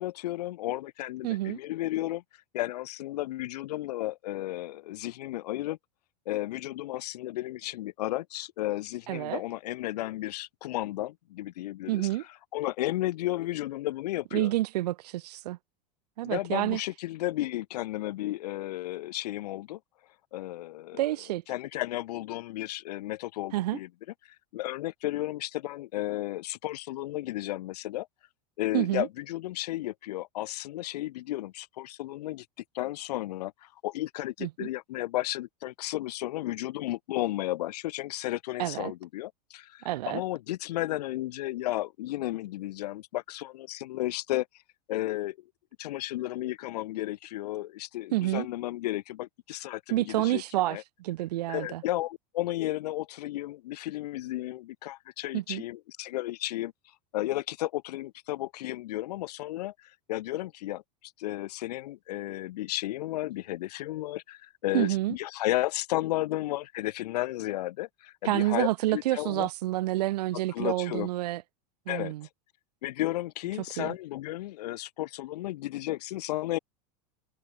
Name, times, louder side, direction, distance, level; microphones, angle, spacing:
voice 1, 0.0-2.2 2.5-5.8 6.3-12.1 12.5-14.5 16.2-19.8 20.3-21.1 21.5-23.9 24.5-28.1 28.6-32.5 32.7-44.5 44.9-45.4 45.8-50.4 50.7-50.8 51.5-56.7 57.1-69.5 70.5-71.1 71.9-72.1 72.8-76.6, left 16 dB, 80° left, 2.0 m, -33 dB
voice 2, 1.2-1.6 9.1-9.4 11.9-12.2 14.3-15.6 16.2-16.8 20.9-21.4 23.5-23.8 28.7-29.1 34.4-34.7 38.6-38.9 39.8-40.2 48.1-48.5 49.9-51.8 55.3-55.6 64.7-65.1 68.2-71.4 71.9-72.3 73.8-73.9, right 16 dB, 85° right, 1.6 m, -28 dB
supercardioid pair, 170°, 20 cm